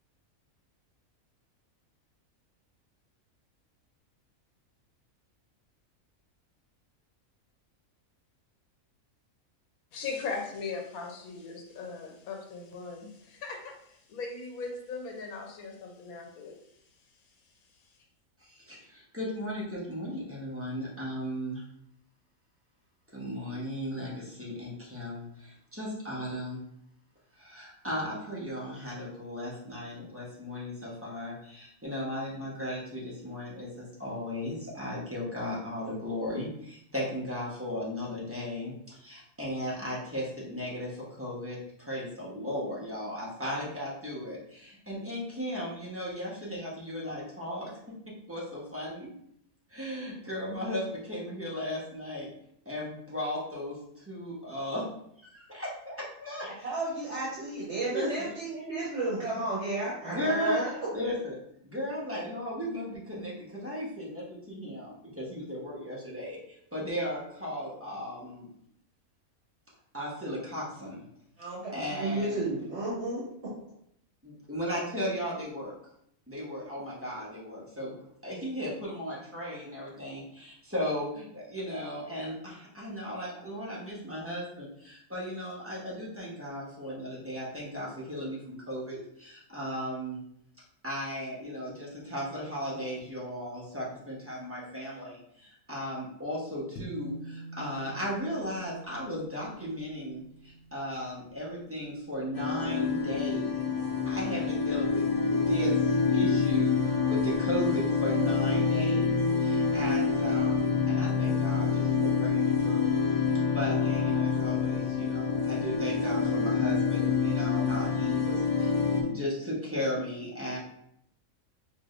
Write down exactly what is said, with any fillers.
She cracks me up how she just uh, ups and runs. Lady wisdom, and then I'll share something afterwards. Good morning, good morning, everyone. Um, good morning, Legacy and Kim. Just Autumn. Uh, I pray you all had a blessed night, a blessed morning so far. You know, my, my gratitude this morning is as always, I give God all the glory, thanking God for another day. And I tested negative for COVID. Praise the Lord, y'all. I finally got through it. And and Kim, you know, yesterday after you and I talked, it was so funny. Girl, my husband came in here last night and brought those two uh I told you actually there's a lifting in this room. Come on here. Girl, listen. Girl, I'm like, Lord, we must be connected because I ain't said nothing to him because he was at work yesterday. But they are called um oscillococcyx. Okay. And mm-hmm. when I tell y'all they work, they work. Oh my God, they work. So he had put them on my tray and everything. So, you know, and I, I know, like, Lord, I miss my husband. But, you know, I, I do thank God for another day. I thank God for healing me from COVID. Um, I, you know, just in time for the holidays, y'all, so I can spend time with my family. Um, also, too, uh, I realized I was documenting um, everything for nine days. I have been dealing with this issue with the COVID for nine days, and um, and I thank God just for bringing me through. But and as always, you know, I do thank God for my husband. You know, how he was just took care of me. And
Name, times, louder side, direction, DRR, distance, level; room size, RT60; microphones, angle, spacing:
voice 1, 9.9-16.6, left 4 dB, 85° left, 2 dB, 1.2 m, -39 dB
voice 2, 18.4-21.6 23.1-26.6 27.3-47.7 48.3-49.1 49.7-52.3 52.6-54.8 55.2-56.7 57.9-58.3 60.0-61.4 61.6-68.5 69.9-71.0 71.4-72.4 74.2-75.7 76.3-78.0 78.2-90.2 90.8-103.8 104.0-112.9 113.5-118.7 119.0-120.6, equal, 10° right, -7 dB, 1.0 m, -36 dB
voice 3, 56.4-60.7 71.4-73.2, right 2 dB, 55° right, -7 dB, 1.2 m, -33 dB
sound 1, 96.8-103.3, right 2 dB, 65° left, 1.0 m, -48 dB
sound 2, 102.3-119.0, left 5 dB, 40° left, 0.5 m, -27 dB
4.7 x 3.0 x 2.5 m, 0.73 s
omnidirectional pair, 1.5 m